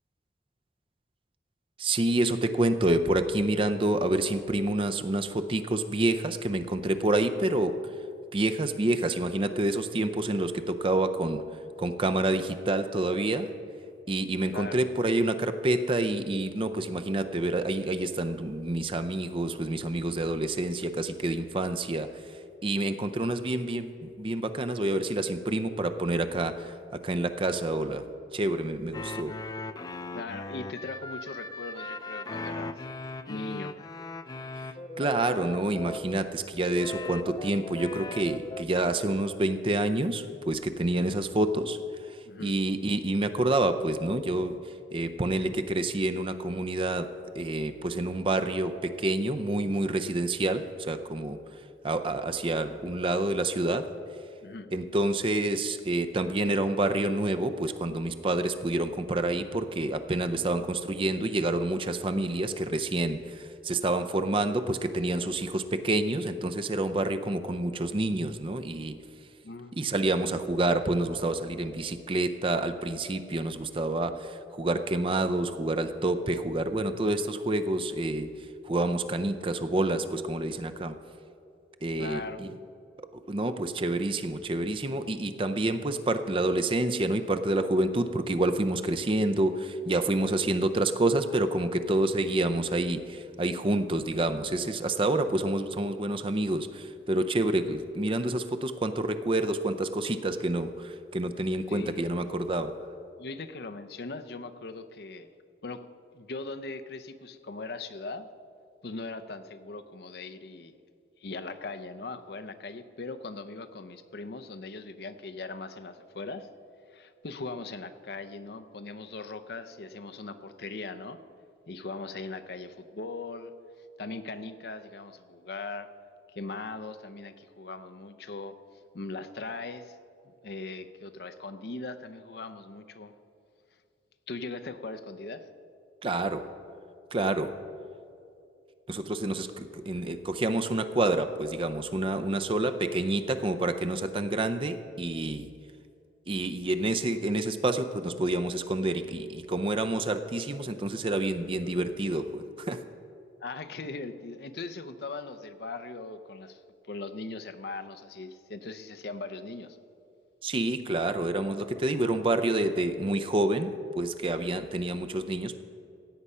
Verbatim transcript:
Sí, eso te cuento, eh, por aquí mirando a ver si imprimo unas, unas foticos viejas que me encontré por ahí, pero viejas, viejas. Imagínate de esos tiempos en los que tocaba con, con cámara digital todavía. Y, y me encontré por ahí una carpeta y, y no, pues imagínate, ver, ahí, ahí están mis amigos, pues mis amigos de adolescencia, casi que de infancia. Y me encontré unas bien, bien, bien bacanas. Voy a ver si las imprimo para poner acá, acá en la casa. Hola, chévere, me, me gustó. Claro, y te trajo muchos recuerdos, yo creo, cuando eras niño. Claro, no, imagínate, es que ya de eso cuánto tiempo, yo creo que, que ya hace unos veinte años, pues que tenían esas fotos Ujú. y, y- y me acordaba, pues, ¿no? Yo eh, ponele que crecí en una comunidad, eh, pues en un barrio pequeño, muy, muy residencial, o sea, como a- a- hacia un lado de la ciudad. Ujú. Entonces, eh, también era un barrio nuevo, pues cuando mis padres pudieron comprar ahí, porque apenas lo estaban construyendo y llegaron muchas familias que recién se estaban formando, pues que tenían sus hijos pequeños, entonces era un barrio como con muchos niños, ¿no? Y, Mm. y salíamos a jugar, pues nos gustaba salir en bicicleta al principio, nos gustaba jugar quemados, jugar al tope, jugar, bueno, todos estos juegos, eh, jugábamos canicas o bolas, pues como le dicen acá. Eh, Claro. y no, pues chéverísimo, chéverísimo. Y, y también pues parte de la adolescencia, ¿no? Y parte de la juventud, porque igual fuimos creciendo, ya fuimos haciendo otras cosas, pero como que todos seguíamos ahí, ahí juntos, digamos. Ese es, hasta ahora pues somos, somos buenos amigos, pero chévere, mirando esas fotos, cuántos recuerdos, cuántas cositas que no, que no tenía en cuenta, que ya Sí. no me acordaba. Y ahorita que lo mencionas, yo me acuerdo que, bueno, yo donde crecí, pues como era ciudad, pues no era tan seguro como de ir y, y a la calle, ¿no? A jugar en la calle, pero cuando me iba con mis primos, donde ellos vivían, que ya era más en las afueras, pues jugábamos en la calle, ¿no? Poníamos dos rocas y hacíamos una portería, ¿no? Y jugábamos ahí en la calle fútbol, también canicas, llegábamos a jugar, quemados, también aquí jugamos mucho, mm, las traes, eh, ¿qué otra? Escondidas, también jugábamos mucho. ¿Tú llegaste a jugar escondidas? Claro, claro. Nosotros nos esc- en- eh, cogíamos una cuadra, pues digamos, una, una sola, pequeñita, como para que no sea tan grande, y, y, y en ese, en ese espacio pues nos podíamos esconder, y, y- y como éramos hartísimos, entonces era bien, bien divertido, pues. Ah, qué divertido. Entonces se juntaban los del barrio con las, con los niños hermanos, así, entonces sí se hacían varios niños. Sí, claro, éramos lo que te digo, era un barrio de, de muy joven, pues que había, tenía muchos niños,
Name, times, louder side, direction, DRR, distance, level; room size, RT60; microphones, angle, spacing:
voice 1, 1.8-7.8 8.3-11.4 11.8-13.5 14.1-28.0 28.3-29.4 35.0-51.4 51.8-53.9 54.7-69.0 69.7-78.3 78.6-81.0 81.8-82.5 83.3-102.7 136.0-136.5 137.1-137.5 138.9-145.5 146.3-152.8 160.4-165.6, right 2 dB, 30° right, 9 dB, 0.5 m, -28 dB
sound 1, 28.9-36.3 36.8-38.8, left 2 dB, 20° left, 0.4 m, -38 dB
voice 2, 30.1-32.9 33.3-33.8 42.3-42.6 54.4-54.7 69.4-69.8 82.0-82.4 101.7-102.1 103.2-105.3 105.6-105.9 106.1-108.3 108.8-110.7 111.2-116.5 116.9-121.2 121.7-123.5 124.0-125.9 126.3-128.6 128.9-130.0 130.4-133.1 134.3-135.5 151.6-151.9 153.4-156.6 156.9-159.8, left 3 dB, 60° left, 10 dB, 0.6 m, -39 dB
16.0 x 8.4 x 5.5 m, 2.5 s
head